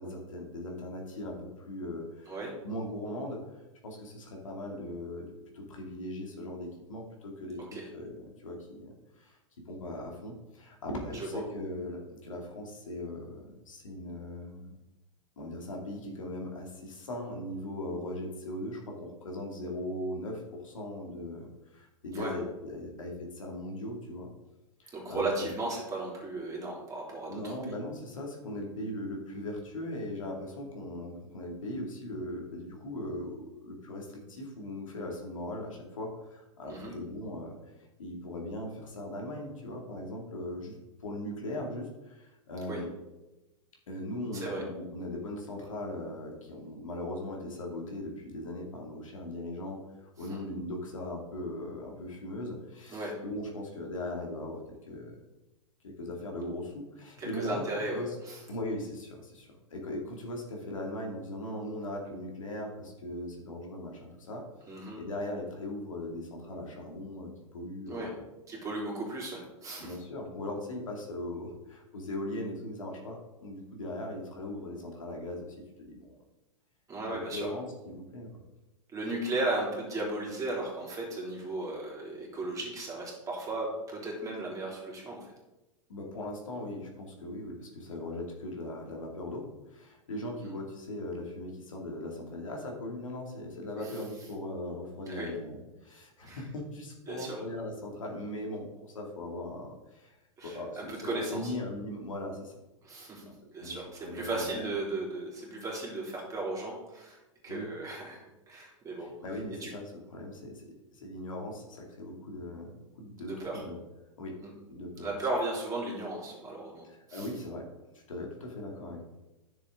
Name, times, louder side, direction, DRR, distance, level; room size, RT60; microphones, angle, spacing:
voice 1, 0.0-5.3 5.5-7.6 7.9-9.4 9.7-14.7 15.4-24.3 24.8-25.5 27.3-37.6 38.0-42.9 43.9-54.6 54.9-55.2 55.8-57.6 57.9-58.1 58.5-64.4 65.0-68.3 69.8-76.1 77.3-78.3 85.9-95.6 95.8-100.2 100.4-102.5 103.6-103.8 104.0-104.7 107.5-107.7 109.0-110.6 110.9-112.7 113.0-113.8 114.2-114.4 114.7-115.1 117.1-117.7 117.9-119.0, left 1 dB, 80° left, 0 dB, 2.4 m, -39 dB
voice 2, 24.9-27.5 36.7-36.9 42.7-42.8 44.3-44.6 50.3-50.4 52.9-53.2 57.2-58.4 64.7-65.0 67.9-68.1 68.5-70.0 76.9-77.5 78.9-85.3 90.4-90.5 93.8-94.0 95.1-95.3 96.2-96.4 97.1-97.4 100.4-101.5 102.8-103.2 103.5-107.2 107.4-109.1 109.6-109.7 113.2-113.6 114.4-114.5 115.0-116.8 117.1-117.3, right 2 dB, 20° right, -3 dB, 3.4 m, -36 dB
10.0 x 6.9 x 3.7 m, 1.0 s
hypercardioid pair, 105°, 17 cm